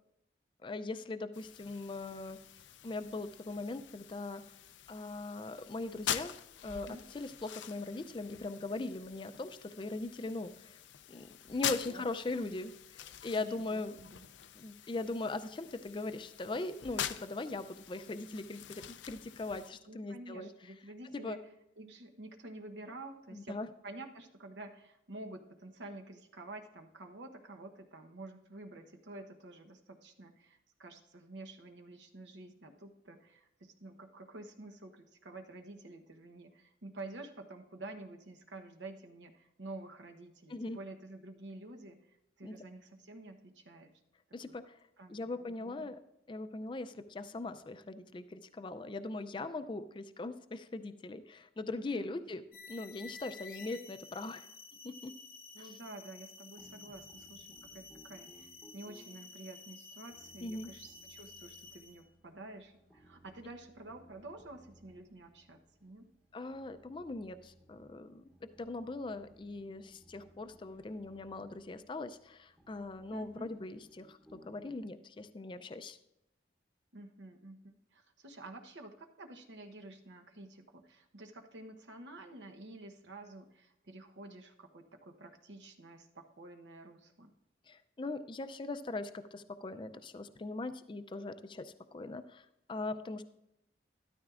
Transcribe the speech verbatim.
А если, допустим, э, у меня был такой момент, когда, а, мои друзья, э, относились плохо к моим родителям и прям говорили мне о том, что твои родители, ну, м, не очень хорошие люди. И я думаю и я думаю: "А зачем ты это говоришь? Давай, ну, типа, давай я буду твоих родителей крити критиковать, что ты Ну, мне сделали". конечно, ведь Ну, типа, родители, их же никто не выбирал. То есть, я да, понятно, что когда могут потенциально критиковать там кого-то, кого ты там может выбрать, и то это тоже достаточно, скажется, вмешивание в личную жизнь. А тут-то, то есть, ну, как какой смысл критиковать родителей? Ты же не не пойдешь потом куда-нибудь и не скажешь: "Дайте мне новых родителей". Тем мгм, более это же другие люди, ты же м-да. за них совсем не отвечаешь. Ну, Такое типа, я странное бы поведение. поняла я бы поняла, если б я сама своих родителей критиковала. Я думаю, я могу критиковать своих родителей, но другие люди, ну, я не считаю, что они имеют на это право. Ну да, да, я с тобой согласна. Слушай, это какая-то такая не очень, наверно, приятная ситуация. Я, Мгм. конечно, сочувствую, что ты в нее попадаешь. А ты дальше продол продолжила с этими людьми общаться, нет? А, по-моему, нет. Э, это давно было, и с тех пор, с того времени у меня мало друзей осталось. А, но Мгм. вроде бы из тех, кто говорили, нет, я с ними не общаюсь. Мгм, мгм. Слушай, а вообще, вот как ты обычно реагируешь на критику? Ну, то есть как-то эмоционально или сразу переходишь в какое-то такое практичное, спокойное русло? Ну, я всегда стараюсь как-то спокойно это все воспринимать и тоже отвечать спокойно. А, потому что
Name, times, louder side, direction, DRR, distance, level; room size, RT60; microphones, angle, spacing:
voice 1, 0.6-2.4 2.8-4.4 4.9-6.3 6.6-10.8 11.1-14.0 14.5-20.5 21.1-21.4 23.3-23.7 40.5-40.8 42.4-42.6 44.3-44.8 45.1-46.0 46.3-52.4 52.7-54.5 54.8-55.1 55.6-55.7 60.4-60.7 66.3-76.0 87.7-93.2, left 2 dB, 25° left, 11 dB, 0.4 m, -40 dB
sound 1, 1.3-19.7, left 10 dB, 90° left, 0.5 m, -44 dB
voice 2, 6.6-7.0 11.8-12.1 13.3-14.3 19.9-21.4 21.8-23.6 23.8-43.9 44.5-44.6 45.0-45.9 51.8-52.1 55.5-66.1 73.1-73.5 76.9-87.3, right 2 dB, 85° right, 4 dB, 1.0 m, -50 dB
sound 2, 52.5-62.1, left 4 dB, 50° left, 0.8 m, -52 dB
sound 3, 56.6-74.8, equal, 5° right, 0.9 m, -63 dB
13.0 x 12.5 x 2.5 m, 0.83 s
head